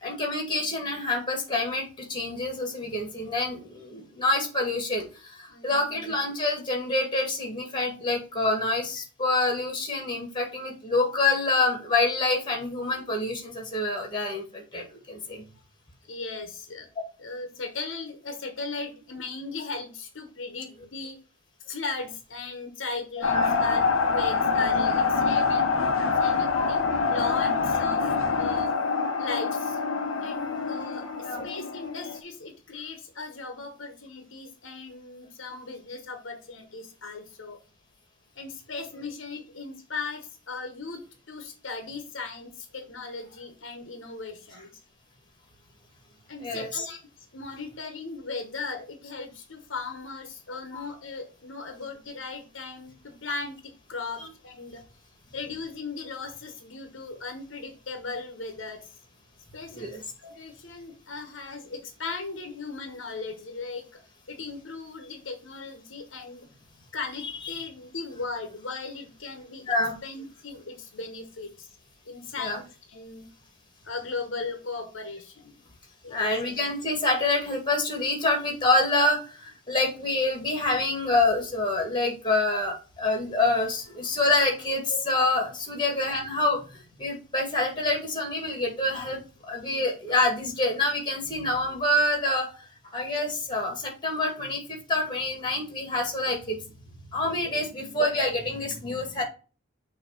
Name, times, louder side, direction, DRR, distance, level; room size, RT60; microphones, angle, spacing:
voice 1, 0.0-15.4 23.2-23.5 26.5-26.8 31.2-31.5 35.5-35.6 46.4-46.8 50.7-50.8 54.2-54.3 59.7-60.0 67.4-67.7 69.6-70.0 72.4-72.6 76.1-92.5 92.9-96.6 97.1-99.2, left 2 dB, 20° left, 2 dB, 2.0 m, -27 dB
voice 2, 5.5-6.1 16.0-16.9 17.2-21.2 21.7-26.8 27.1-28.7 29.2-29.8 30.2-37.6 38.3-44.7 46.3-47.0 47.3-54.8 55.3-59.0 59.5-64.0 64.3-66.5 66.9-69.7 70.0-71.7 72.0-73.3 73.8-75.6 76.0-76.2 84.9-85.0 88.9-89.0 97.4-97.6, left 3 dB, 70° left, 6 dB, 1.2 m, -37 dB
sound 1, 23.2-32.2, left 4 dB, 85° left, 0.9 m, -25 dB
6.3 x 3.1 x 5.8 m, 0.35 s
head